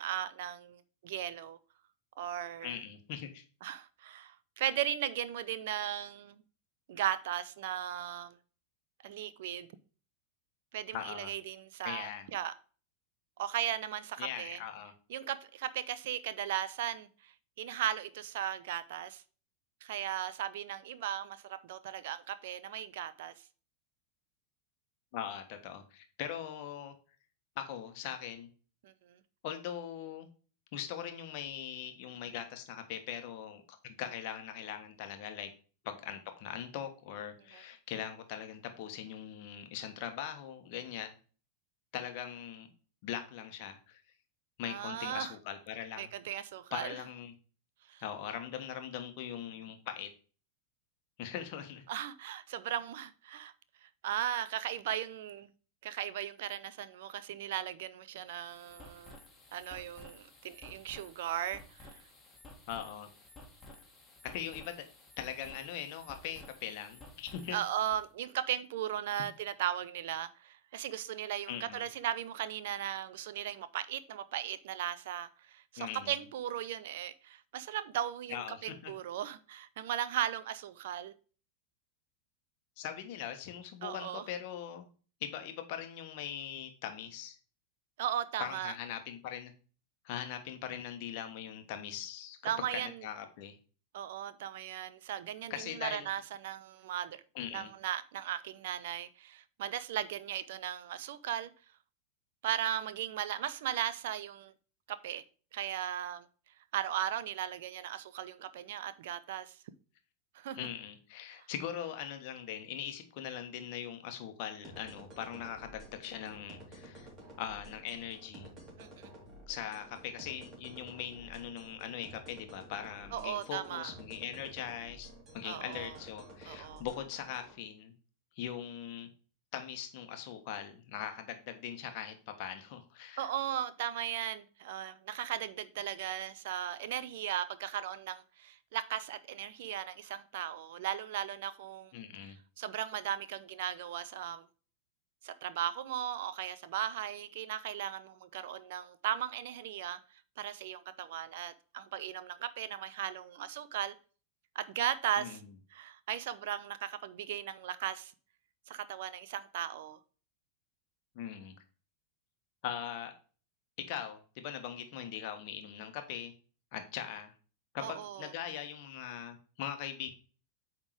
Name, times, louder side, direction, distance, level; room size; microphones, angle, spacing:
voice 1, 0.0-1.6 2.2-2.8 3.6-6.4 6.9-8.4 9.0-9.7 10.7-12.5 13.4-14.6 15.1-19.2 19.8-23.3 28.8-28.9 37.5-37.6 44.6-45.3 46.0-46.9 47.9-48.0 51.9-53.5 53.8-55.5 55.8-59.2 59.5-62.0 67.5-81.1 83.8-84.2 88.0-88.7 92.4-93.0 93.9-97.2 97.5-101.5 102.4-104.5 104.9-105.2 105.5-106.3 106.7-109.6 110.3-110.6 118.8-119.1 123.1-123.9 125.4-126.0 126.5-126.8 133.2-141.9 142.6-144.5 145.2-150.0 150.4-153.9 154.5-155.4 155.7-158.1 158.7-160.0 167.8-168.3, right 11 dB, 55° right, 0.5 m, -37 dB
voice 2, 2.6-3.4 10.9-11.3 11.8-12.3 14.2-14.9 25.1-26.9 27.6-28.5 29.4-30.3 30.7-35.5 35.8-41.2 41.9-42.7 43.0-44.0 44.6-46.1 46.7-47.3 48.0-50.1 51.2-51.8 62.7-63.1 64.2-64.8 65.2-67.6 71.5-71.9 75.8-76.2 78.3-78.9 82.8-84.9 85.2-87.4 88.4-89.5 90.0-93.6 95.5-96.1 97.3-97.7 110.5-117.1 117.4-118.5 119.5-127.9 128.4-129.1 129.5-133.3 141.9-142.4 155.2-155.5 161.1-161.5 162.6-163.1 163.8-166.3 166.7-167.3 167.7-170.1, left 10 dB, 45° left, 1.3 m, -41 dB
sound 1, 58.3-68.0, left 1 dB, 10° left, 2.2 m, -54 dB
sound 2, 114.6-127.5, right 1 dB, 25° right, 3.0 m, -52 dB
8.8 x 3.7 x 4.8 m
figure-of-eight pair, 90°, 0 cm